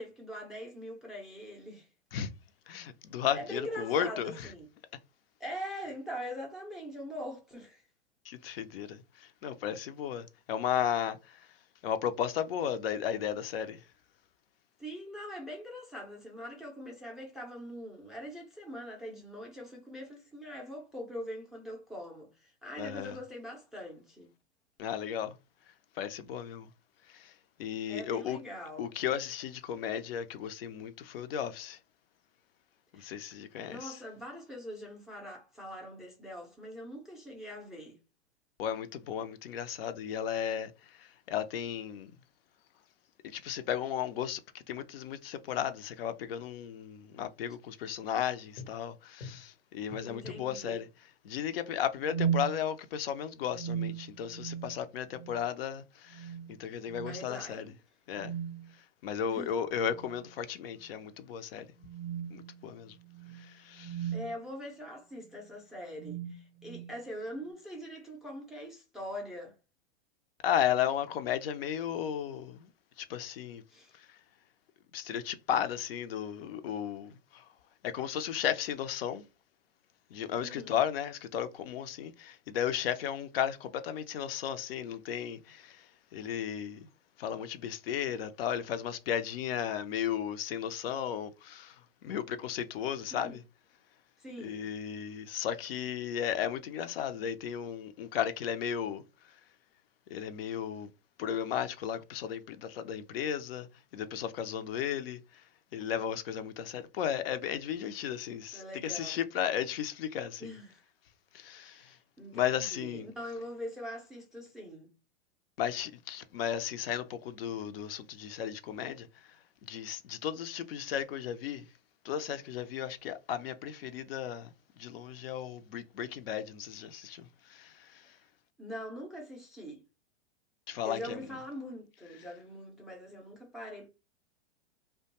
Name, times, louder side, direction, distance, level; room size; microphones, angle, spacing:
voice 1, 0.0-1.9 3.3-4.7 5.4-7.8 14.8-24.3 27.9-28.9 32.9-33.2 33.6-38.0 50.0-50.8 57.1-57.7 59.3-59.5 64.1-69.6 73.7-73.9 80.4-80.7 93.1-93.4 94.2-94.7 108.5-109.2 110.4-110.8 111.5-114.9 128.6-129.8 130.8-133.9, equal, ahead, 0.4 m, -43 dB
voice 2, 2.7-4.5 8.3-11.5 11.8-13.8 22.8-23.2 24.8-25.3 26.0-26.7 27.1-27.3 27.6-28.4 28.8-31.8 32.9-34.0 38.6-42.1 43.2-50.9 51.2-56.3 56.6-57.6 58.1-58.3 59.0-61.6 62.3-63.0 63.4-64.1 70.4-72.7 73.0-73.6 74.9-77.4 77.8-79.3 80.1-85.9 86.1-86.9 87.2-93.4 94.4-99.0 100.1-100.9 101.2-103.7 103.9-105.2 105.7-110.5 111.3-111.9 112.3-113.1 115.6-119.1 119.7-121.6 122.0-124.5 124.8-128.0 130.7-131.2, left 9 dB, 55° left, 0.5 m, -35 dB
mic tap+mid larsen, 48.6-48.7 49.2-49.4 49.9-50.4 52.0-52.6 53.5-54.8 55.1-55.4 56.1-56.5 56.9-57.2 58.1-58.7 59.9-60.3 60.7-60.9 61.8-64.4 65.3-65.5 66.0-67.0, right 8 dB, 80° left, 0.9 m, -37 dB
2.4 x 2.2 x 2.8 m
hypercardioid pair, 115°, 34 cm